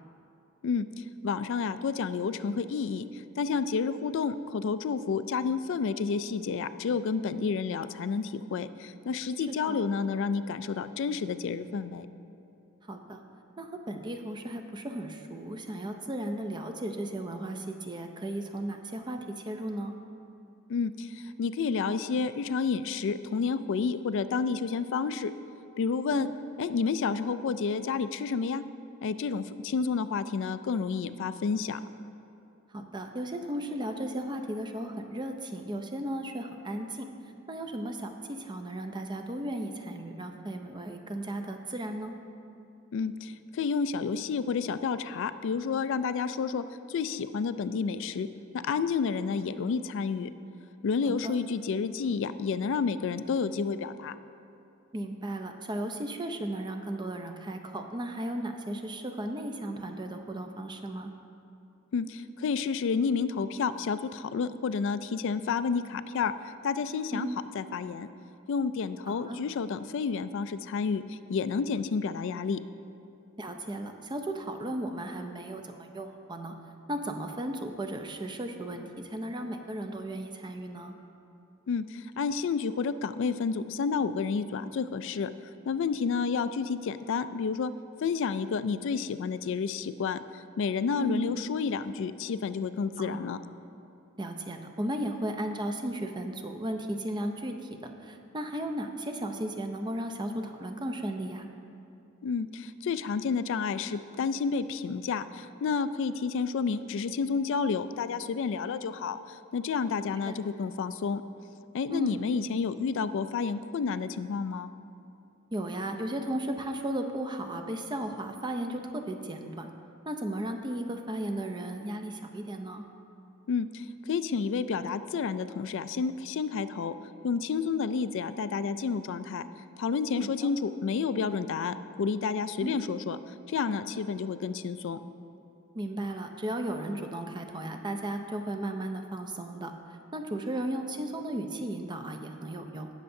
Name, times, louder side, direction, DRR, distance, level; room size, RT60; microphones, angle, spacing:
voice 1, 0.6-12.1 20.7-25.3 25.8-26.3 26.6-28.6 29.0-31.8 42.9-48.3 48.5-50.3 50.8-54.2 61.9-67.3 67.5-68.1 68.5-72.6 81.7-85.3 85.7-87.7 88.0-93.4 102.2-111.2 111.7-114.7 123.5-126.9 127.2-129.4 129.8-133.2 133.5-135.0, left 5 dB, 60° left, 13 dB, 0.3 m, -30 dB
voice 2, 9.5-9.8 12.8-13.2 13.6-19.9 26.1-26.3 32.7-37.1 37.5-42.1 51.0-51.4 54.9-61.1 67.1-67.4 69.1-69.4 73.4-76.5 76.9-80.9 90.9-91.3 93.0-93.2 94.2-101.5 110.2-110.4 111.9-112.2 115.5-119.7 120.1-122.9 130.4-130.5 132.6-132.8 135.7-142.9, right 1 dB, 20° right, 5 dB, 0.5 m, -35 dB
18.0 x 6.7 x 2.7 m, 2.7 s
head